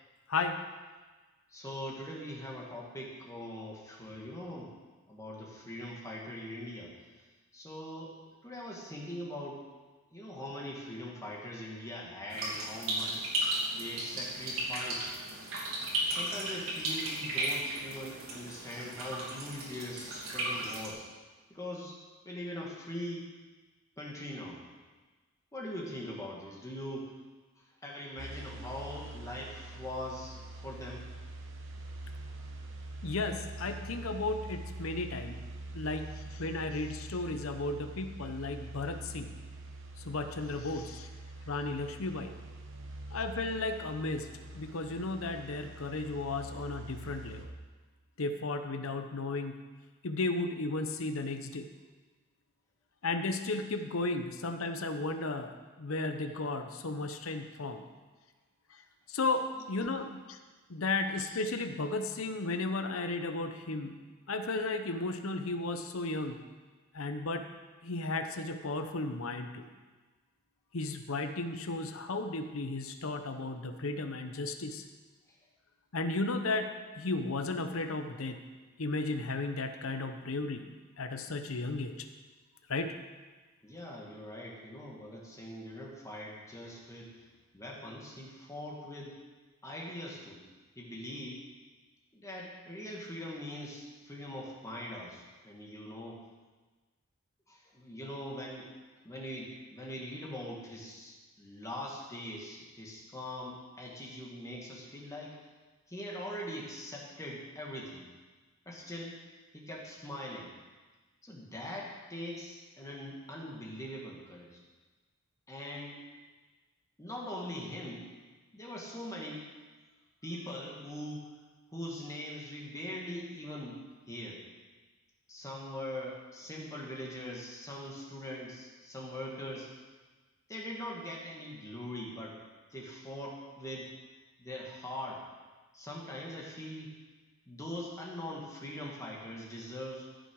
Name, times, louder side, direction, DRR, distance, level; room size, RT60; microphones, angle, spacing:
voice 1, 1.5-4.7 5.1-7.3 7.5-8.1 8.4-9.6 10.1-15.1 16.0-21.1 21.5-22.0 22.2-23.3 24.0-24.6 25.5-27.2 27.6-31.1 59.6-59.7 75.3-75.4 83.6-87.3 87.5-89.2 89.6-90.4 90.8-91.4 92.1-96.2 97.5-98.7 99.0-105.4 105.9-108.1 108.7-109.2 109.5-110.5 111.2-114.6 115.5-116.0 117.0-118.1 118.5-119.5 120.2-121.3 121.7-124.4 125.3-129.7 130.5-132.4 132.7-133.9 134.4-135.2 135.7-136.9 137.5-140.1, left 1 dB, 15° left, -3 dB, 2.0 m, -42 dB
sound 1, 12.3-20.9, right 1 dB, 80° right, 2.7 m, -35 dB
sound 2, 28.2-47.5, right 2 dB, 65° right, 1.2 m, -45 dB
voice 2, 33.0-35.4 35.7-39.3 40.0-41.1 41.5-42.3 43.1-44.3 44.5-47.5 48.2-49.5 50.0-51.7 53.0-55.5 55.8-57.8 59.1-60.4 60.7-63.9 64.3-66.4 66.9-67.4 67.8-69.7 70.7-74.8 75.9-76.7 77.0-78.4 78.8-80.7 81.0-82.1 82.7-82.9, left 3 dB, 90° left, 7 dB, 0.8 m, -34 dB
15.5 x 6.5 x 4.8 m, 1.3 s
head